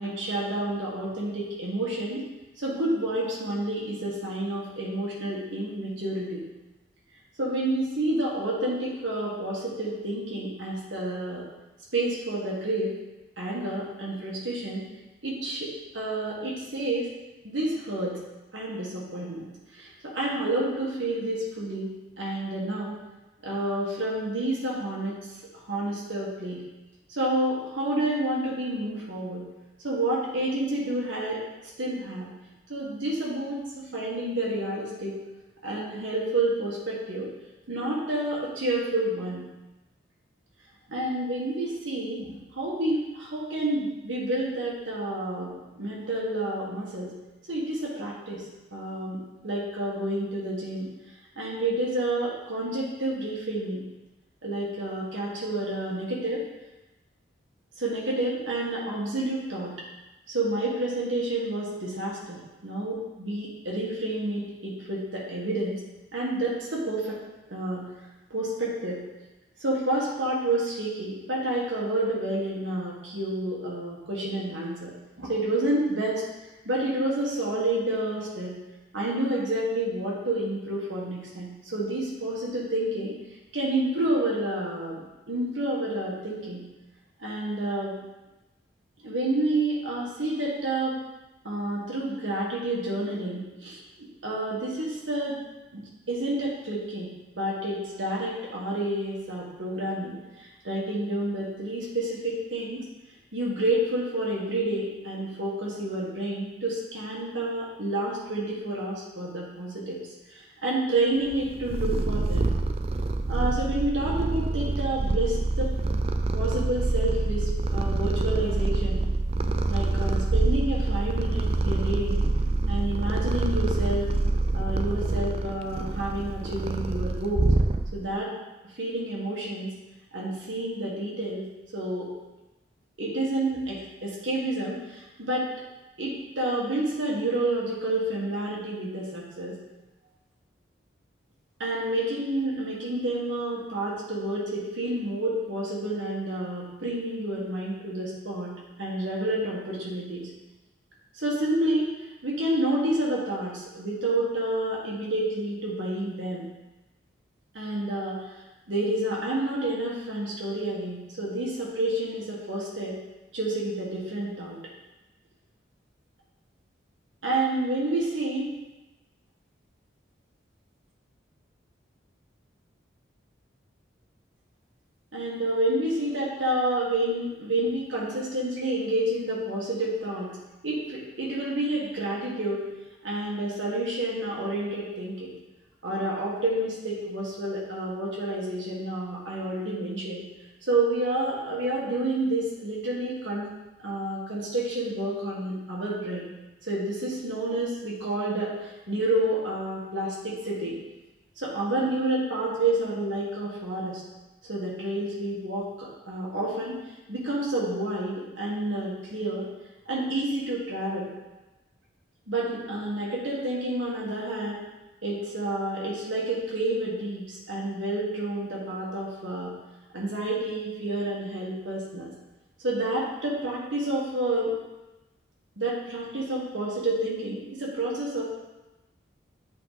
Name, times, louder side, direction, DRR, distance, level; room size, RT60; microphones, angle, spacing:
voice 1, 0.0-2.3 2.6-6.4 7.4-11.5 11.9-12.9 13.4-14.8 15.2-17.1 17.4-18.2 18.5-19.5 19.7-21.9 22.2-23.0 23.4-25.2 25.7-26.6 27.1-29.4 29.8-31.4 31.8-32.3 32.7-35.2 35.6-37.3 37.7-39.4 40.9-47.1 47.5-48.5 48.7-50.9 51.4-53.8 54.4-56.4 57.8-59.8 60.3-65.8 66.1-67.2 67.5-67.8 68.3-69.0 69.6-74.9 75.2-76.2 76.7-78.5 78.9-83.1 83.5-86.6 87.2-88.0 89.0-91.0 91.4-95.4 95.7-102.9 103.3-110.0 110.3-112.5 113.3-115.8 116.3-119.1 119.7-122.2 122.7-124.1 124.5-127.5 127.9-128.3 128.8-129.7 130.1-131.4 131.7-132.1 133.0-135.5 136.0-139.6 141.6-148.5 148.8-150.3 151.1-151.9 152.2-156.5 157.5-158.2 158.7-163.0 163.3-164.6 167.2-168.5 175.1-180.3 180.6-182.7 183.0-185.3 185.8-190.2 190.6-193.5 193.8-196.3 196.6-200.8 201.4-204.0 204.4-206.8 207.1-209.5 209.9-211.1 212.3-214.6 215.0-219.5 219.9-222.1 222.6-224.5 225.6-228.2, right 1 dB, 80° right, -5 dB, 1.7 m, -29 dB
Purr, 111.3-128.1, right 2 dB, 30° right, 0.3 m, -26 dB
7.8 x 4.7 x 4.1 m, 1.0 s
head